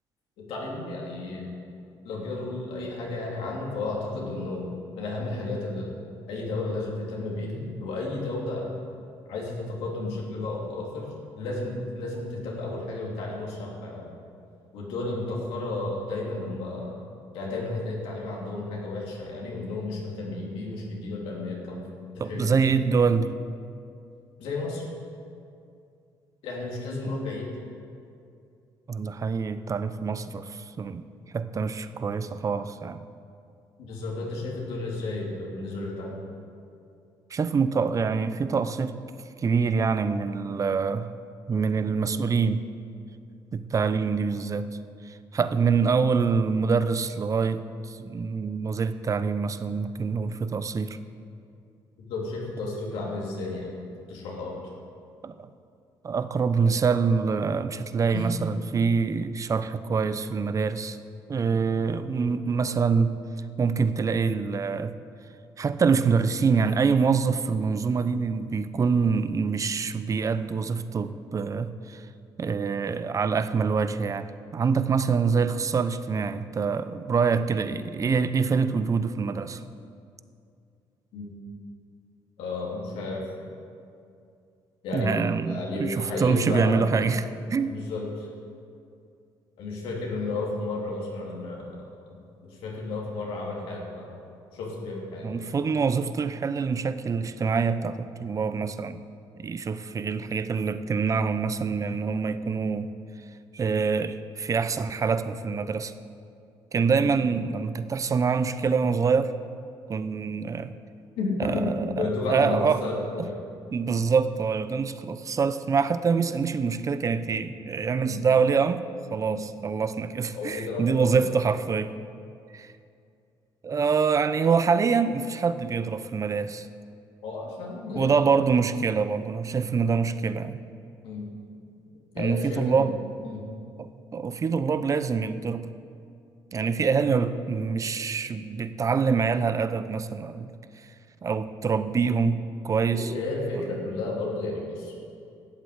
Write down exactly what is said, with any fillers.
التعليم يعني لو جينا نقول أي حاجة يعني عنه، فهو أعتقد إنه من أهم الحاجات اللي أي دولة لازم تهتم بيها. وأي دولة عايزة تتقدم بشكل ما أو بآخر لازم لازم تهتم أول حاجة بالتعليم والصحة يعني. والدول المتأخرة دايما هم يعني دايما هتلاقي التعليم عندهم حاجة وحشة يعني، وإنهم مش مهتمين بيه ومش بيديله الأهمية الكافية. أنت طب زي ايه فاهمني؟ الدول دي؟ زي مصر. يعني مش لازم نروح بعيد. ده حقيقي التعليم في مصر في حتة مش كويسة خالص يعني. بالظبط، أنت شايف الدنيا إزاي بالنسبة للتعليم؟ شايف إنه ط- يعني في تقصير كبير يعني من ال- من المسؤولين في التعليم دي بالذات، حق- من أول مدرس لغاية وزير التعليم مثلا ممكن نقول في تقصير. بالظبط، شايف التقصير ده عامل إزاي يعني؟ ممكن تشرحها أكتر؟ أقرب مثال، آه، مش هتلاقي مثلا في شرح كويس في المدارس. آه، م- مثلا ممكن تلاقي ال- حتى اللي مش مدرسين، يعني أي موظف في المنظومة دي بيكون مش بيأدي وظيفته ب- آه، على أكمل وجه. يعني عندك مثلا زي الأخصائي الاجتماعي، أنت برأيك كده إيه إيه فائدة وجوده في المدرسة؟ مم. آه مش عارف. يعني يعني يعني شفتهمش بيعملوا هيبقى. حاجة. بالظبط. مش فاكر إن هو في مرة مثلا آه، مش فاكر إن هو في مرة عمل حاجة أو شفته بيعمل حاجة. المفروض إن وظيفته يحل المشاكل الاجتماعية بتاعت الطلاب مثلا، يشوف إيه الحاجات اللي بتمنعهم مثلا من إن هم يكونوا آه، في أحسن حالاتهم في المدرسة. كان دايما لما كانت تحصل معاه مشكلة وأنا صغير كنت آه بتبعت على آه الأخصائي آه الاجتماعي. بالظبط. اه يودينا الاخصائي الاجتماعي حتى ما بيسألنيش المشكلة كانت إيه، يعمل استدعاء ولي أمر، خلاص خلصنا كده. هو كده دي ربنا وظيفته يرحمه. حرفيا. آه يعني هو حاليا مفيش حد بيضرب في المدارس، هو عشان وده يعني. برضو مشكلة، برضو أنا شايف إن ده مشكلة يعني. مم. يعني إنه أنت في شايف طلاب، إن مم. وفي طلاب لازم يتضربوا. يعني في أهالي ما بت- مش بتعلم عيالها الأدب مثلا، أو تربيهم كويس. هي الفكرة كلها برضو يعني، بص.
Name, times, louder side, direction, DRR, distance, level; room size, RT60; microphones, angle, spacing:
voice 1, 0.4-1.5 2.0-5.9 6.3-8.7 9.3-11.1 11.3-14.1 14.7-17.0 17.3-21.9 22.2-22.6 24.4-24.8 26.4-27.5 33.8-36.3 52.0-53.8 54.1-54.5 58.1-58.3 81.1-81.3 82.4-83.5 84.8-86.9 87.6-88.3 89.6-91.8 92.1-94.1 94.5-95.4 100.7-100.8 107.0-107.1 111.2-113.4 118.0-118.2 119.2-119.4 120.3-121.3 127.2-128.2 131.0-131.2 132.1-132.9 133.2-133.4 142.9-144.9, left 2 dB, 85° left, -3 dB, 3.2 m, -32 dB
voice 2, 22.2-23.4 27.0-27.1 28.9-31.1 31.3-33.0 37.3-39.0 39.4-41.1 41.5-42.6 43.5-44.7 45.1-51.0 55.2-55.5 56.0-61.0 61.3-63.1 63.6-64.9 65.6-72.0 72.4-79.6 84.9-87.7 95.2-99.0 99.4-102.9 103.5-105.9 106.7-109.3 109.9-110.7 111.4-112.8 113.2-113.3 113.7-121.9 122.5-122.7 123.6-126.7 127.9-130.6 132.2-132.9 133.8-135.7 136.5-140.5 140.8-140.9 141.2-143.1 143.5-143.6, right 5 dB, 35° right, 12 dB, 0.7 m, -25 dB
12.5 x 8.1 x 8.1 m, 2.4 s
cardioid pair, 85°, 9 cm